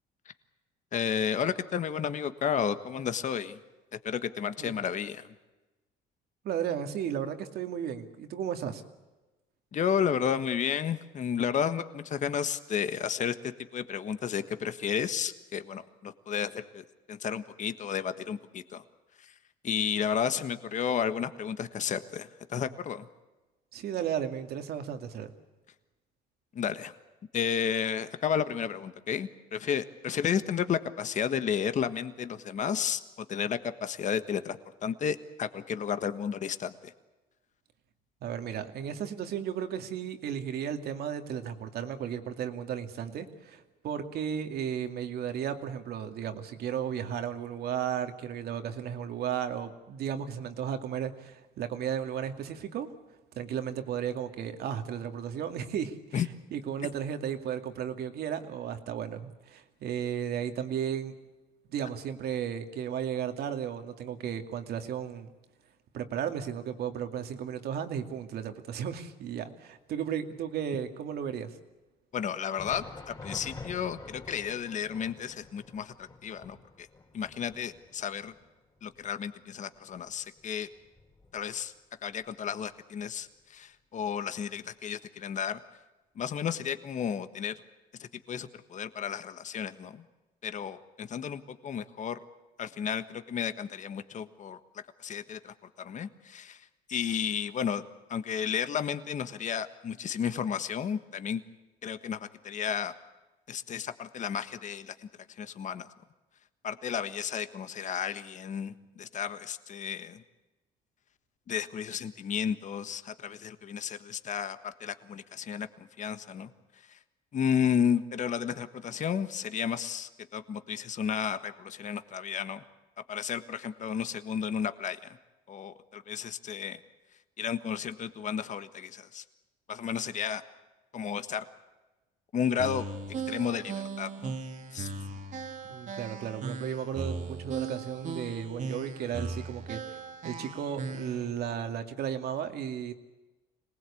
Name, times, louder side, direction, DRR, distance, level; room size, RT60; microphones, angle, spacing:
voice 1, 0.9-3.6 3.9-5.3 9.7-18.8 19.2-19.4 19.6-23.1 26.5-26.9 27.3-36.9 56.1-56.3 56.8-56.9 72.1-76.9 77.1-78.3 78.8-80.7 81.3-81.7 82.0-85.6 86.1-87.5 88.0-90.0 90.4-92.2 92.6-94.6 95.0-97.8 98.1-101.4 101.8-102.9 103.5-105.9 106.6-110.2 111.5-117.0 117.3-122.6 123.1-125.2 125.5-126.8 127.4-129.2 129.7-130.4 130.9-131.4 132.3-132.9 133.3-134.4 134.7-134.9, left 8 dB, 45° left, 11 dB, 1.5 m, -32 dB
voice 2, 6.4-8.8 23.7-25.3 38.2-52.9 53.3-56.2 56.5-61.1 61.7-65.3 65.9-71.6 135.7-140.0 140.2-142.9, right 9 dB, 70° right, 7 dB, 2.3 m, -34 dB
Thunder, 72.4-81.8 82.1-82.3 83.0-83.2 84.2-84.3, left 3 dB, 20° left, 4.2 m, -48 dB
sound 1, 132.6-141.3, right 4 dB, 50° right, 2.2 m, -38 dB
26.0 x 19.5 x 8.6 m, 1.1 s
cardioid pair, 110°, 17 cm